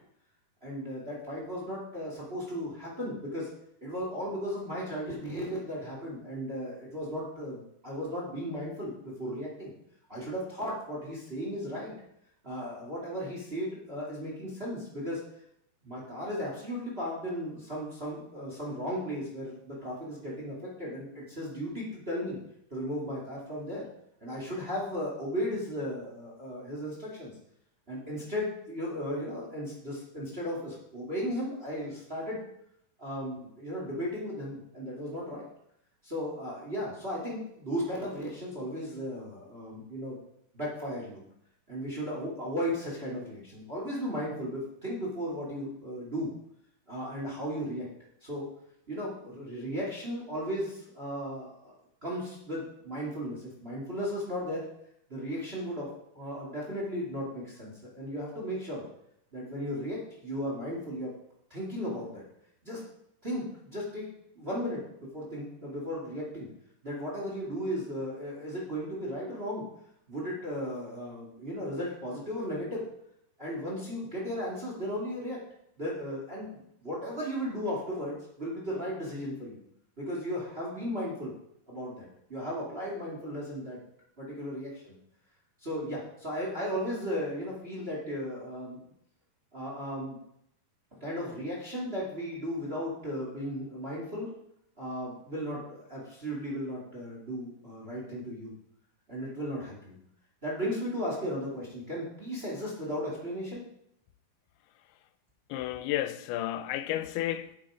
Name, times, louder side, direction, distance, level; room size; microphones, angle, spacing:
voice 1, 0.6-3.5 3.8-9.7 10.1-11.9 12.4-15.2 15.8-22.4 22.7-23.8 24.2-27.3 27.9-32.4 33.0-35.4 36.0-40.2 40.5-41.2 41.7-46.3 46.9-47.9 48.2-48.5 48.9-51.7 52.0-54.6 55.1-58.8 59.3-61.1 61.5-62.2 62.6-62.8 63.2-64.9 65.1-66.5 66.8-69.6 70.1-72.9 73.4-75.4 75.8-79.6 80.0-81.3 81.7-83.8 84.2-84.9 85.6-88.8 89.5-90.2 91.0-94.3 94.8-98.5 99.1-100.0 100.4-103.6, equal, 20° right, 2.0 m, -35 dB
voice 2, 105.5-107.6, left 13 dB, 90° left, 2.6 m, -32 dB
8.2 x 8.0 x 5.0 m
omnidirectional pair, 4.4 m